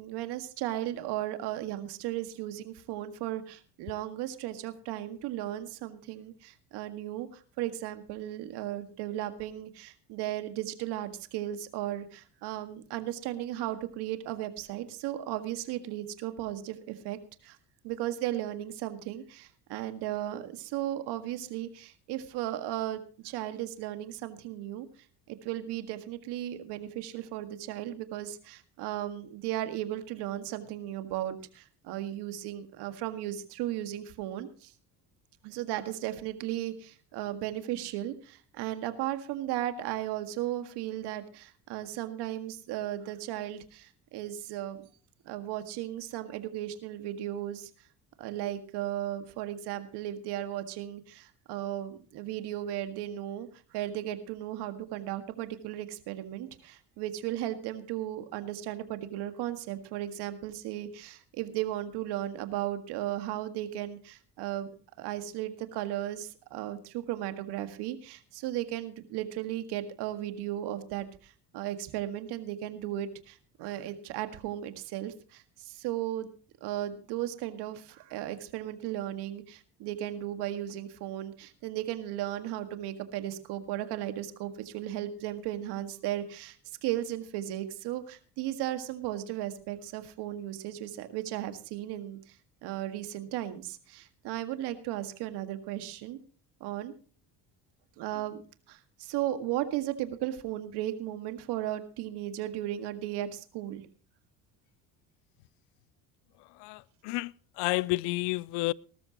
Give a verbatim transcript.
When a child or a youngster is using phone for longer stretch of time to learn something uh, new, for example uh, developing their digital art skills or um, understanding how to create a website, so obviously it leads to a positive effect because they're learning something. And uh, so obviously if uh, a child is learning something new, it will be definitely beneficial for the child because um, they are able to learn something new about uh, using uh, from use through using phone. So that is definitely uh, beneficial. And apart from that, I also feel that uh, sometimes uh, the child is uh, uh, watching some educational videos, uh, like uh, for example if they are watching uh, a video where they know where they get to know how to conduct a particular experiment which will help them to understand a particular concept. For example, say if they want to learn about uh, how they can uh, isolate the colors uh, through chromatography, so they can d- literally get a video of that uh, experiment and they can do it, uh, it at home itself. So uh, those kind of uh, experimental learning they can do by using phone. Then they can learn how to make a periscope or a kaleidoscope which will help them to enhance their skills in physics. So these are some positive aspects of phone usage which I, which I have seen in uh, recent times. Now, I would like to ask you another question on um, so what is a typical phone break moment for a teenager during a day at school? Uh, I believe. Uh,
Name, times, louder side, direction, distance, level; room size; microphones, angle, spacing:
voice 1, 0.0-17.6 17.8-24.9 25.3-34.7 35.4-44.9 45.3-47.7 48.2-53.5 53.7-64.7 65.0-76.3 76.6-86.6 86.8-92.4 92.6-96.2 96.6-96.9 98.0-103.8, right 13 dB, 75° right, 1.9 m, -36 dB
voice 2, 106.6-107.3 107.6-108.7, left 21 dB, 75° left, 0.6 m, -30 dB
20.0 x 13.0 x 3.0 m
supercardioid pair, 95°, 40 cm